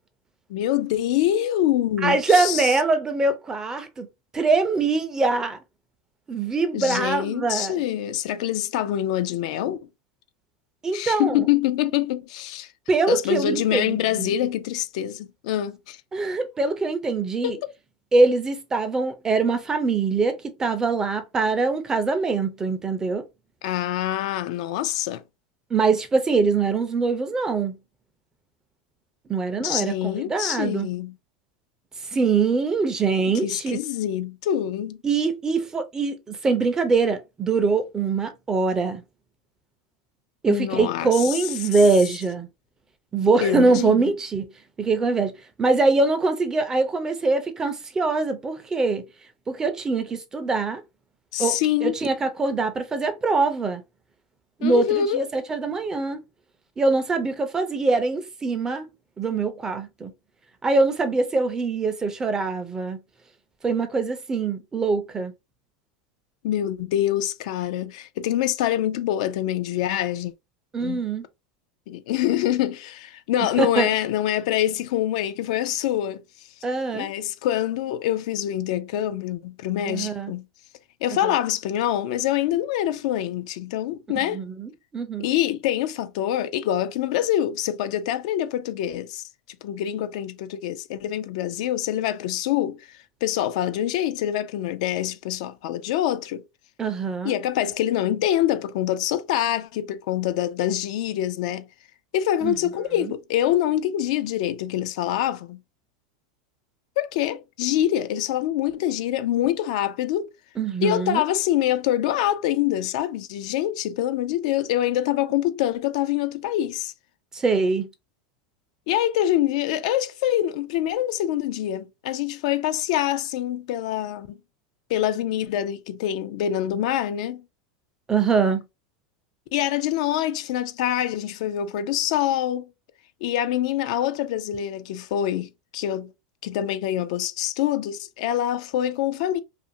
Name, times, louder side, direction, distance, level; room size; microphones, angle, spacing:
voice 1, 0.5-2.8 6.7-9.8 10.9-12.7 13.1-16.0 17.4-17.7 23.6-25.2 29.6-31.1 33.1-35.0 40.5-41.4 43.4-44.0 51.3-52.0 54.6-55.3 66.4-70.3 70.8-71.0 71.9-76.2 76.9-80.5 81.0-84.4 85.2-89.2 89.6-92.9 93.2-96.4 97.2-101.7 102.1-105.6 107.0-110.3 110.8-116.9 118.9-124.4 124.9-127.4 129.5-132.7 133.2-136.1 136.4-139.4, left 12 dB, 70° left, 0.3 m, -25 dB
voice 2, 2.0-4.1 4.3-5.6 6.3-7.8 10.8-11.4 12.9-14.3 16.1-17.6 18.1-23.2 25.7-27.8 29.3-30.9 32.1-33.8 35.0-39.0 40.4-42.5 43.1-44.5 44.8-45.3 45.6-49.0 49.5-50.8 51.4-53.8 54.6-56.2 56.8-58.9 59.2-60.1 60.6-63.0 63.6-65.3 70.7-71.2 73.6-73.9 76.6-77.1 79.9-80.3 81.2-81.3 84.3-85.3 96.8-97.3 102.4-102.5 110.6-111.2 117.3-117.9 128.1-128.6, right 4 dB, 15° right, 0.5 m, -23 dB
2.5 x 2.5 x 2.6 m
supercardioid pair, 135°, 4 cm